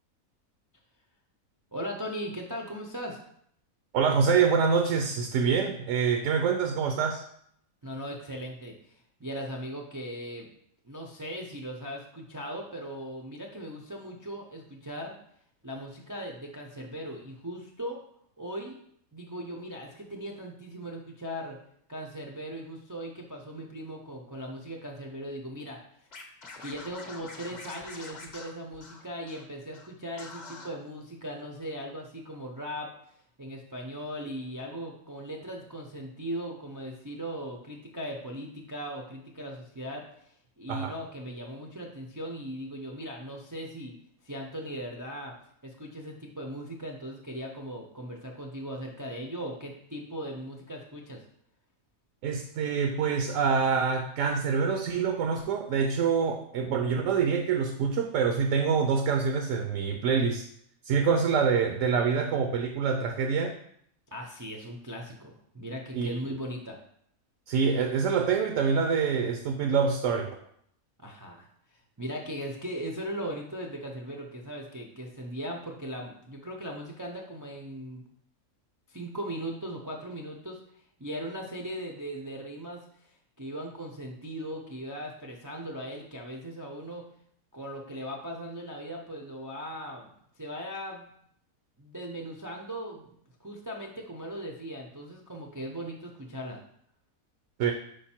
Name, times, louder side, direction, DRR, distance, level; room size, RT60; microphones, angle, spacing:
voice 1, 1.7-3.2 7.8-10.5 10.8-15.1 15.6-18.0 18.4-18.8 19.1-21.6 21.9-25.8 26.6-32.9 33.4-43.9 44.2-45.3 45.6-51.2 64.1-66.8 71.0-71.5 72.0-78.0 78.9-80.6 81.0-87.0 87.5-91.1 91.8-96.6, equal, 25° right, 0 dB, 0.4 m, -38 dB
voice 2, 3.9-7.2 40.7-40.9 52.2-60.5 60.8-63.5 65.9-66.2 67.5-70.3 97.6-97.7, right 6 dB, 70° right, 5 dB, 0.9 m, -26 dB
Scratching (performance technique), 26.1-29.4 29.7-29.9 30.2-30.7, left 3 dB, 35° left, 0.9 m, -45 dB
5.2 x 5.1 x 4.3 m, 0.68 s
omnidirectional pair, 1.5 m